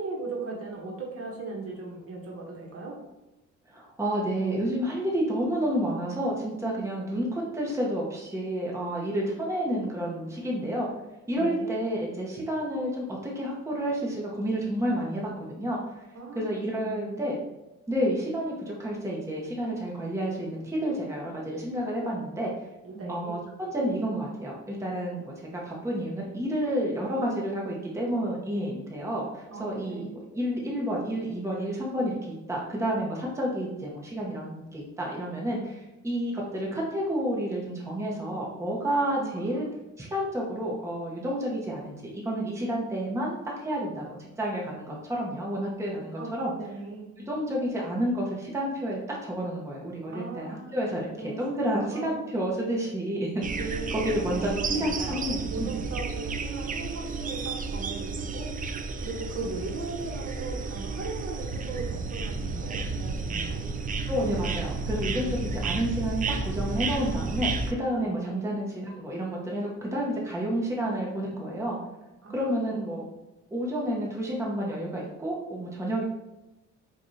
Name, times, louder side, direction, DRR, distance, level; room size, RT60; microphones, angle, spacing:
voice 1, 0.0-3.0 11.3-11.8 16.1-17.2 22.8-23.4 29.5-30.2 39.1-39.8 46.2-47.1 50.1-50.8 51.2-51.4 51.6-52.3 53.6-55.2 55.5-58.5 59.0-63.6 68.0-68.5 72.2-72.9, right 3 dB, 50° right, -2 dB, 1.0 m, -38 dB
voice 2, 3.7-10.9 11.3-15.8 16.3-17.4 17.9-22.5 23.1-30.1 30.3-39.6 40.0-46.5 47.2-55.7 64.1-71.8 72.3-73.0 73.5-76.0, equal, 10° right, -3 dB, 0.9 m, -30 dB
sound 1, 53.4-67.7, right 4 dB, 30° right, 0.3 m, -32 dB
4.7 x 2.4 x 2.7 m, 1.0 s
cardioid pair, 90°, 30 cm